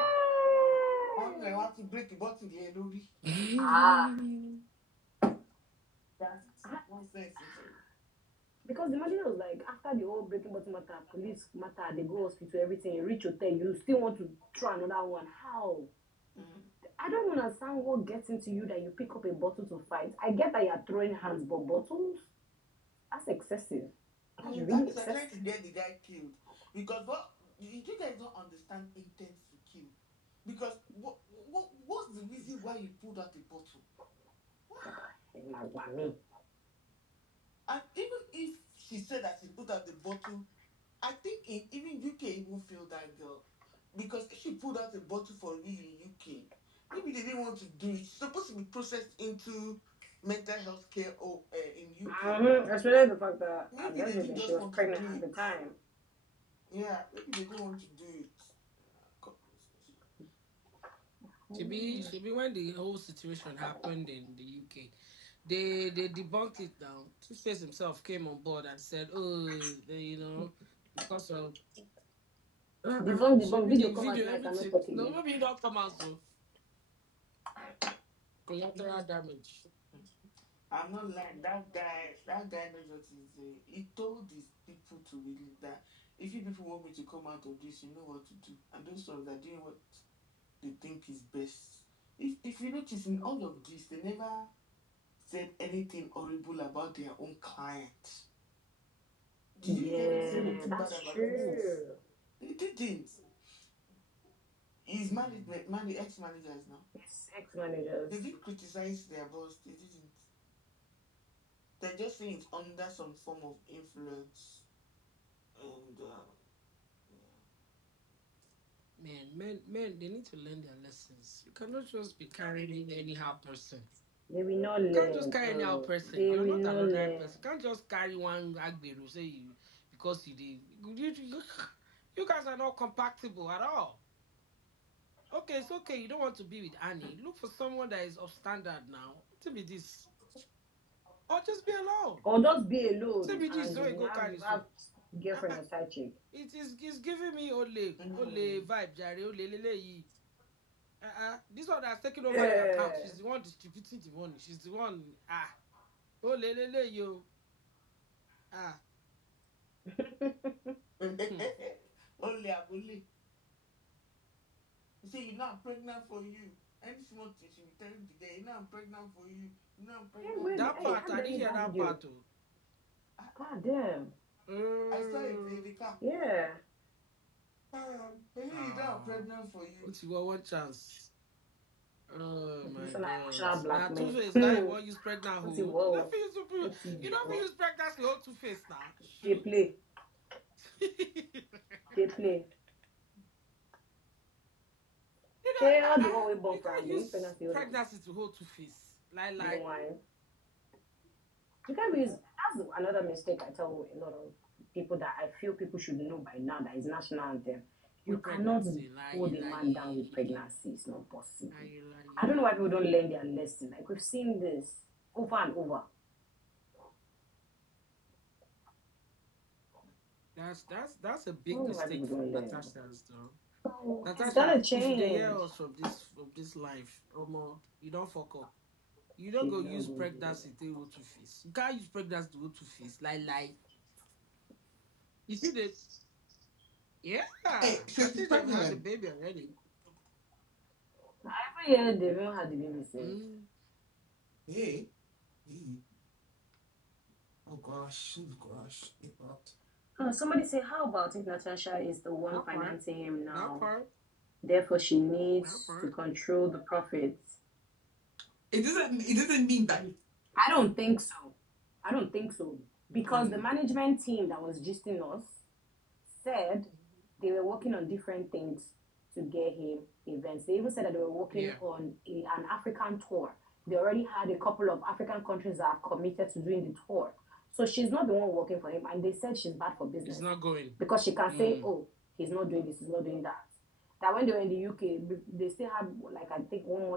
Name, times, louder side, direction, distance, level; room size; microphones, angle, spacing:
voice 1, 0.0-1.7 3.6-4.1 5.2-5.4 6.7-6.8 7.4-7.6 8.6-15.9 17.0-22.2 23.1-23.9 24.4-24.9 34.8-36.1 46.9-47.0 52.1-55.7 61.5-62.1 63.4-63.9 69.6-69.7 70.4-70.5 71.0-71.1 73.0-75.1 77.6-78.0 99.7-100.8 101.2-101.9 107.3-108.1 124.3-125.9 126.2-127.3 142.2-144.6 145.1-146.1 152.3-153.1 159.9-160.3 160.7-160.8 170.2-171.9 173.4-174.1 176.0-176.6 182.6-184.7 185.1-185.2 185.4-186.1 186.6-187.4 189.2-189.7 191.9-192.5 195.6-197.6 199.4-199.9 201.6-204.3 204.8-207.6 208.1-208.8 209.1-211.7 212.2-214.6 215.1-215.8 216.8-216.9 221.5-222.6 223.6-225.3 229.4-230.1 241.2-243.1 250.0-253.6 254.4-257.1 260.3-261.3 261.8-262.6 262.9-265.2 266.2-266.6 267.2-268.6 269.2-273.3 273.7-277.1 277.6-280.2 280.9-281.8 282.2-283.4 284.0-286.9, right 1 dB, 5° right, 0.8 m, -33 dB
voice 2, 1.2-3.1 3.4-3.5 3.8-3.9 6.2-6.5 6.9-7.8 16.4-16.7 24.4-29.4 29.7-29.9 30.4-33.8 34.7-34.9 37.7-40.4 41.0-43.4 43.9-46.5 46.9-52.4 53.7-55.2 56.7-58.5 59.2-59.3 59.8-59.9 79.9-80.1 80.7-89.8 90.6-91.7 92.2-94.5 95.3-98.2 99.6-101.6 102.4-104.0 104.9-106.8 108.1-110.1 111.8-114.6 115.5-116.3 117.1-117.2 137.0-137.1 141.1-141.2 148.0-148.6 154.3-154.4 161.0-163.0 165.0-166.5 166.8-170.7 173.2-173.5 174.9-176.0 177.7-179.9 219.8-219.9, left 1 dB, 20° left, 1.0 m, -43 dB
voice 3, 3.2-4.6 61.5-70.5 71.1-71.5 72.8-76.2 78.5-79.6 100.3-100.5 101.4-101.5 105.1-105.4 119.0-123.9 124.9-131.7 132.2-134.0 135.3-140.1 141.3-142.2 143.3-144.6 145.3-145.6 146.3-150.0 151.0-155.5 156.2-157.2 158.5-158.8 161.3-161.4 170.5-172.2 174.5-175.7 178.5-179.1 179.8-181.1 182.1-189.4 190.6-191.4 195.4-196.3 196.5-197.1 197.5-198.7 199.1-199.6 208.1-210.4 211.5-212.5 220.4-223.4 224.0-228.5 229.2-233.5 235.3-236.0 237.0-239.5 243.0-243.5 252.3-252.7 253.3-253.9 255.4-255.9 263.1-263.4 271.3-271.6 280.1-280.8 281.3-281.6, right 4 dB, 45° right, 0.5 m, -38 dB
voice 4, 237.6-238.8 244.5-244.8 245.5-245.8 247.5-248.9 249.2-249.3 258.5-259.9, right 1 dB, 75° right, 1.2 m, -32 dB
3.4 x 2.7 x 2.9 m
head